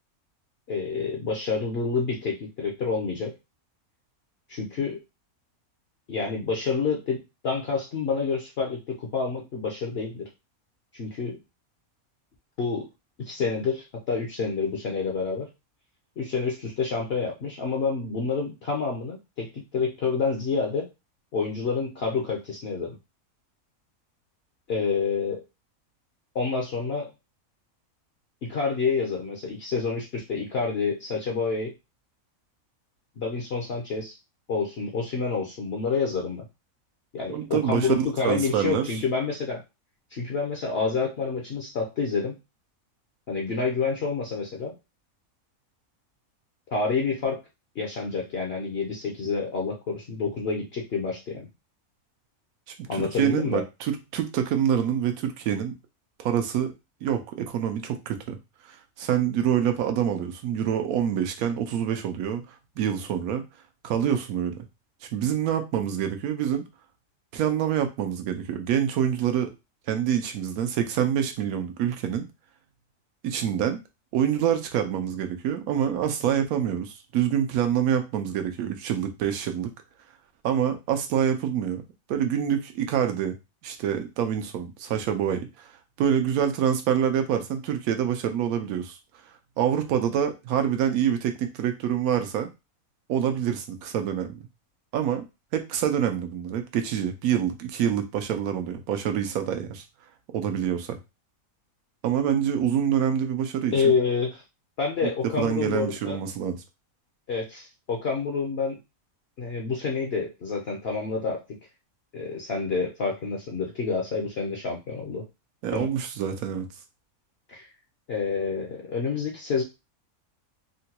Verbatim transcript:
e, başarılı bir teknik direktör olmayacak. Çünkü yani başarılıdan kastım bana göre Süper Lig'de kupa almak bir başarı değildir. Çünkü bu iki senedir, hatta üç senedir bu seneyle beraber üç sene üst üste şampiyon yapmış. Ama ben bunların tamamını teknik direktörden ziyade oyuncuların kadro kalitesine yazarım. Ee, ondan sonra Icardi'ye yazarım. Mesela iki sezon üst üste Icardi, Sacha Boey, Davinson Sanchez olsun, Osimhen olsun, bunlara yazarım ben. Yani Tabii tabii Okan başarılı Buruk'u karan diye bir şey yok. Çünkü transferler. ben mesela çünkü ben mesela A Z Alkmaar maçını statta izledim. Hani Günay Güvenç olmasa mesela tarihi bir fark yaşanacak yani. Hani yedi sekize, Allah korusun dokuzda gidecek bir maçtı yani. Şimdi Anlatabildim Türkiye'nin mi? bak Türk Türk takımlarının ve Türkiye'nin parası yok. Ekonomi çok kötü. Sen euro ile adam alıyorsun. Euro on beş iken otuz beş oluyor bir yıl sonra. Kalıyorsun öyle. Şimdi bizim ne yapmamız gerekiyor? Bizim planlama yapmamız gerekiyor. Genç oyuncuları kendi içimizden seksen beş milyonluk ülkenin içinden oyuncular çıkartmamız gerekiyor. Ama asla yapamıyoruz. Düzgün planlama yapmamız gerekiyor. üç yıllık, beş yıllık. Ama asla yapılmıyor. Böyle günlük Icardi, işte Davinson, Sacha Boey. Böyle güzel transferler yaparsan Türkiye'de başarılı olabiliyorsun. Avrupa'da da harbiden iyi bir teknik direktörün varsa olabilirsin kısa dönemde. Ama hep kısa dönemde bunlar. Hep geçici. Bir yıllık, iki yıllık başarılar oluyor. Başarıysa da eğer olabiliyorsa. Ama bence uzun dönemde bir başarı için Ee, ben de Okan altyapıdan Buruk'un gelen bir bu şey arada, olması lazım. evet, Okan Buruk'un ben e, bu seneyi de zaten tamamladı artık. E, sen de farkındasındır ki Galatasaray bu sene de şampiyon oldu. E, Değil mi? olmuştu zaten evet. E, önümüzdeki sezon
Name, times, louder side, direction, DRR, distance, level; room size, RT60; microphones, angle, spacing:
voice 1, 0.7-3.3 4.5-5.0 6.1-10.3 10.9-11.4 12.6-12.9 13.2-15.5 16.2-20.9 21.3-23.0 24.7-25.4 26.3-27.1 28.4-31.7 33.2-34.1 34.5-36.4 37.1-39.6 40.1-42.3 43.3-44.7 46.7-47.4 47.8-51.5 52.9-53.6 103.7-104.4 104.8-106.2 107.3-108.8 109.4-111.4 112.1-115.2 115.7-115.9 117.5-117.7 118.1-119.6, left 5 dB, 55° left, 0 dB, 0.8 m, -28 dB
voice 2, 37.3-38.9 52.9-55.7 56.2-56.7 57.0-58.4 59.0-62.4 62.8-63.4 63.8-64.7 65.1-66.6 67.3-69.5 69.9-72.3 73.2-73.8 74.1-79.7 80.4-83.4 83.6-85.7 86.0-89.0 89.6-92.5 93.1-94.4 94.9-95.2 95.5-99.8 100.3-101.0 102.0-103.9 105.0-105.1 105.4-106.6 115.6-116.7, right 9 dB, 85° right, 6 dB, 1.1 m, -26 dB
3.8 x 2.1 x 2.8 m, 0.25 s
omnidirectional pair, 1.5 m